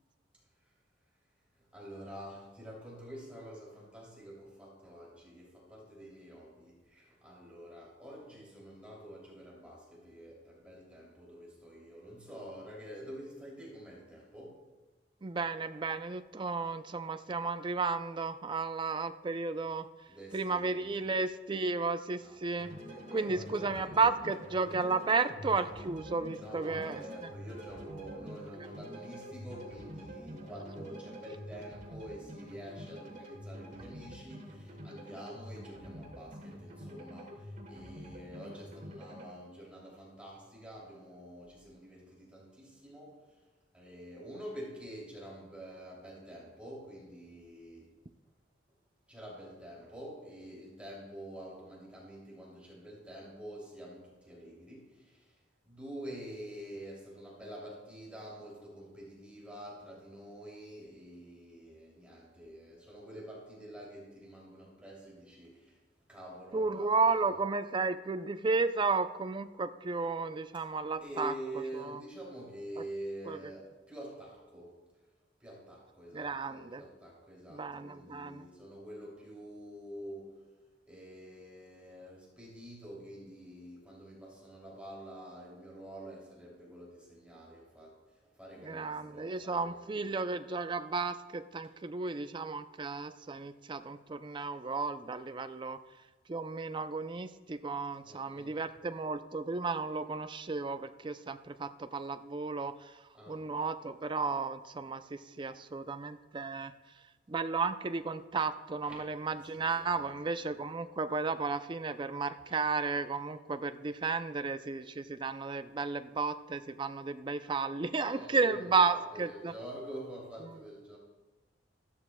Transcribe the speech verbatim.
Allora, ti racconto questa cosa fantastica che ho fatto oggi, che fa parte dei miei hobby. Allora, oggi sono andato a giocare a basket, perché è bel tempo dove sto io. Non so, ragazzi, dove stai te, com'è il tempo? Bene, bene, tutto, insomma, stiamo arrivando alla- al periodo D'estive. primaverile, estivo, sì, sì. Quindi scusami, a basket giochi all'aperto o al chiuso, visto No, no, che... all'aperto, io gioco non, non agonistico, quindi quando c'è bel tempo e si riesce ad organizzare con gli amici, andiamo e giochiamo a basket, insomma. E oggi è stata una giornata fantastica, abbiamo- ci siamo divertiti tantissimo. Eh, uno perché c'era un be- bel tempo, quindi c'era bel tempo e il tempo automaticamente quando c'è bel tempo siamo tutti allegri. Due, è stata una bella partita, molto competitiva tra di noi e niente, sono quelle partite là che ti rimangono appresso e dici, Tu cavolo, ruolo ma... come sei, più difesa o comunque più, diciamo, all'attacco? E su- diciamo quello che- che più attacco, più attacco, esatto, più Grande, attacco, esatto, bene, bene. quindi sono quello più eh, spedito, quindi quando mi passano la palla il mio ruolo è- sarebbe quello di segnare, fa- fare Grande, io canestro, ho un fare... figlio che gioca a basket, anche lui, diciamo, anche adesso ha iniziato un torneo Gold a livello più o meno agonistico, insomma, mi Mhm. diverte molto. Prima non lo conoscevo perché io ho sempre fatto pallavolo o Ah, nuoto, però, insomma, sì, sì, assolutamente bello anche di contatto, non me lo sì, sì, immaginavo, sì, sì. invece comunque poi dopo alla fine per marcare, comunque per difendere, si- ci si danno delle belle botte, si fanno dei bei falli anche nel Fa parte del basket. gioco, fa parte Mm. del gioco.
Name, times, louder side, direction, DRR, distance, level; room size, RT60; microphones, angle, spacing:
voice 1, 1.6-14.6 20.1-21.1 22.2-22.4 23.1-23.5 26.4-43.4 43.7-47.9 49.1-65.8 66.1-66.7 67.0-67.4 71.0-74.8 75.4-80.4 80.9-89.9 98.0-98.5 103.1-103.5 108.8-110.2 117.9-121.0, right 1 dB, 5° right, -5 dB, 2.8 m, -47 dB
voice 2, 15.2-19.9 20.3-22.7 23.1-27.3 66.5-71.3 71.8-72.0 72.8-72.9 73.3-73.5 76.1-76.8 77.5-78.5 88.6-95.8 96.3-106.7 107.3-119.5, right 4 dB, 25° right, 10 dB, 0.4 m, -33 dB
sound 1, 22.6-39.3, equal, 45° right, 3.1 m, -46 dB
14.0 x 13.0 x 2.3 m, 1.2 s
head